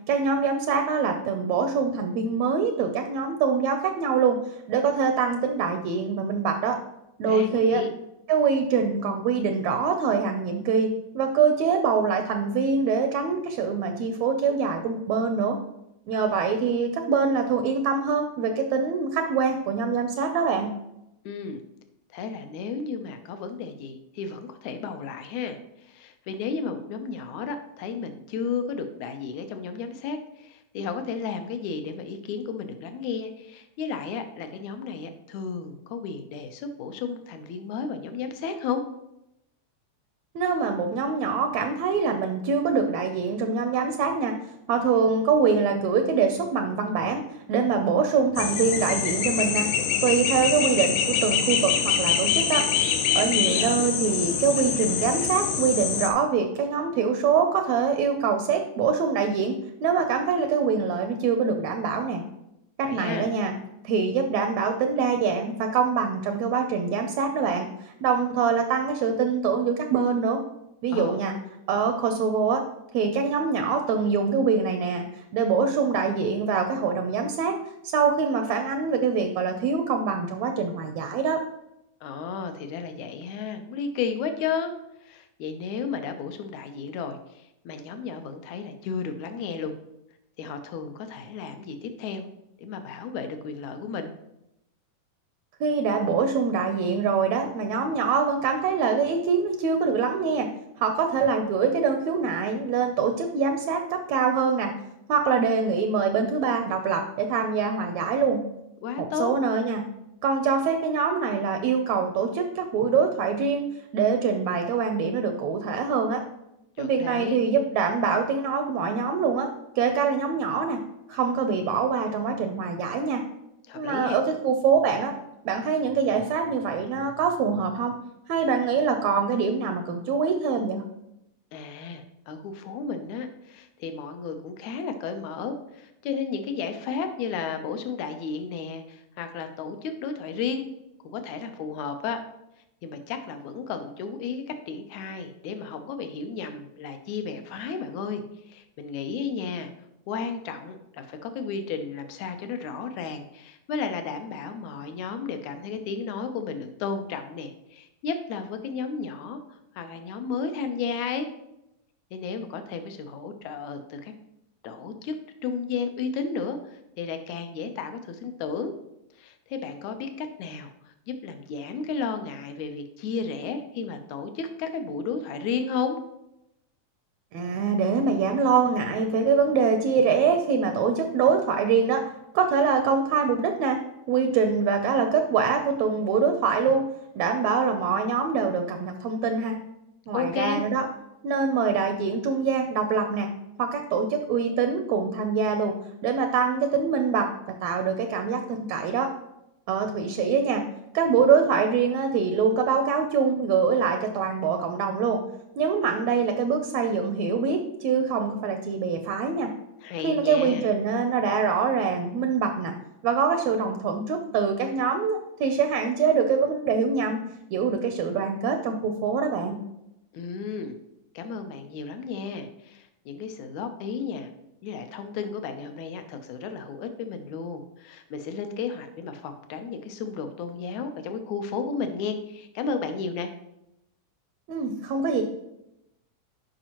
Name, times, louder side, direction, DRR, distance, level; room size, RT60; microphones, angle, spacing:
voice 1, 0.1-4.4 4.7-6.8 7.2-7.8 8.3-10.9 11.2-15.6 16.1-20.7 40.4-44.3 44.7-47.2 47.5-49.7 50.0-52.6 53.2-59.5 59.8-62.2 62.8-63.5 63.8-70.4 70.8-71.4 71.7-72.6 72.9-77.5 77.8-81.4 95.6-100.5 100.8-104.7 105.1-108.4 109.0-109.8 110.2-113.6 113.9-116.2 116.8-119.5 119.8-120.8 121.1-123.2 123.8-125.1 125.5-127.9 128.3-130.8 177.3-182.0 182.4-183.8 184.1-186.9 187.2-189.6 190.1-190.9 191.2-193.3 193.6-195.8 196.0-197.3 197.6-199.1 199.7-200.6 200.9-205.2 205.6-209.5 210.0-212.7 213.0-217.2 217.5-219.6 234.5-235.2, right 5 dB, 75° right, 6 dB, 1.6 m, -24 dB
voice 2, 7.2-7.9 21.3-21.6 22.1-38.8 53.2-53.9 62.8-63.3 70.9-71.2 82.0-84.7 85.0-89.7 90.4-92.3 92.6-94.1 108.8-109.3 116.8-117.4 123.7-124.2 131.5-140.7 141.0-142.2 142.8-149.7 150.1-159.4 159.7-161.3 162.1-164.1 164.6-165.2 165.4-168.7 169.2-170.7 171.1-176.0 190.1-190.6 209.8-210.7 220.1-220.8 221.1-224.3 224.6-233.3, left 5 dB, 75° left, 7 dB, 1.9 m, -33 dB
sound 1, 48.4-56.1, left 8 dB, 90° left, 2.4 m, -25 dB
11.5 x 5.3 x 2.9 m, 0.84 s
omnidirectional pair, 3.7 m